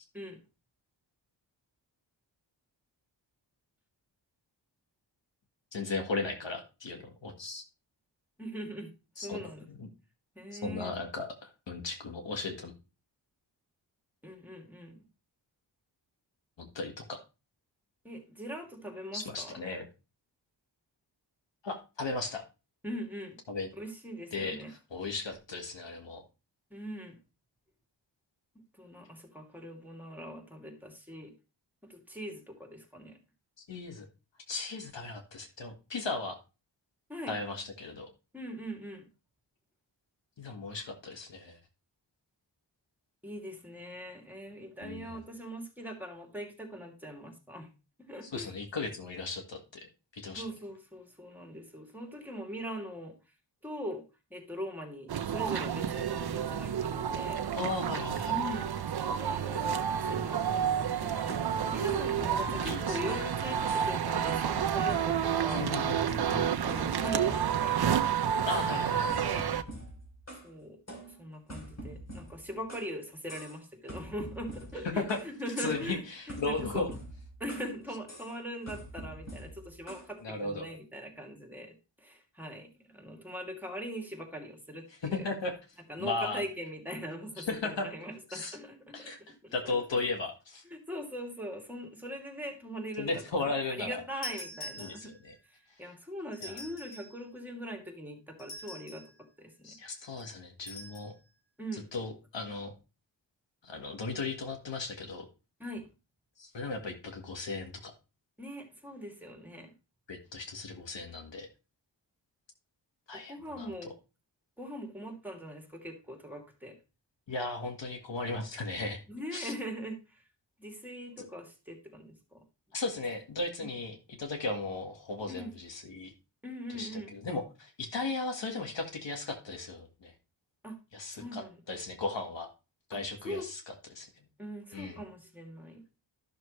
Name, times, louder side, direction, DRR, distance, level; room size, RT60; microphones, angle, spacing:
voice 1, 5.7-7.6 9.2-9.4 9.7-9.9 10.5-11.3 11.7-12.7 16.6-17.2 19.1-19.9 21.6-22.4 23.5-23.7 24.3-24.6 24.9-26.2 33.7-34.1 34.5-36.4 37.3-38.1 40.4-41.6 44.8-45.1 48.3-49.8 50.2-50.4 57.5-58.4 62.6-63.0 65.5-66.5 68.4-69.2 75.0-75.2 75.6-76.9 80.2-80.7 85.0-85.5 86.0-86.4 87.4-87.9 88.3-88.6 88.9-89.2 89.5-90.6 93.0-94.0 94.8-95.3 96.4-96.6 99.6-101.1 101.7-102.7 103.6-105.3 106.4-107.9 110.1-111.5 113.1-113.7 117.3-119.0 119.3-119.5 121.2-121.3 122.7-126.1 126.7-130.1 130.9-132.5 132.9-133.6 134.0-134.1 134.7-135.0, left 3 dB, 70° left, 4 dB, 1.8 m, -36 dB
voice 2, 8.4-8.9 9.2-9.7 10.4-10.9 14.2-15.0 18.0-19.6 22.8-23.4 23.7-24.7 26.7-27.2 28.8-31.3 31.9-33.2 37.1-37.4 38.3-39.1 40.7-40.8 43.2-47.7 48.0-48.5 50.4-53.1 53.6-54.0 54.3-57.4 58.2-61.2 61.6-66.0 66.4-67.9 69.2-69.6 70.4-70.8 71.1-76.9 77.4-85.3 85.9-89.1 89.4-90.0 90.6-95.1 95.5-99.1 99.4-99.7 101.6-101.8 105.6-105.9 108.4-109.7 113.3-113.9 114.6-116.8 119.1-120.2 120.6-122.4 123.6-123.7 125.3-125.5 126.4-127.1 130.6-130.7 131.1-131.6 132.9-133.0 133.2-133.5 134.4-135.8, equal, 5° right, 3 dB, 2.6 m, -41 dB
sound 1, 55.1-69.6, right 8 dB, 55° right, 0.8 m, -30 dB
sound 2, 61.3-63.3 63.7-64.0 64.3-65.7 66.1-68.1 68.5-68.7 69.1-70.5 70.9-72.9 73.3-73.6 73.9-75.3 75.7-77.7 78.1-78.3 78.7-80.1, right 1 dB, 35° left, 3.4 m, -45 dB
sound 3, 94.2-95.4 96.3-97.2 98.4-99.2 100.7-101.1, left 1 dB, 90° left, 5.4 m, -44 dB
12.5 x 6.4 x 3.2 m, 0.30 s
wide cardioid pair, 75°, 45 cm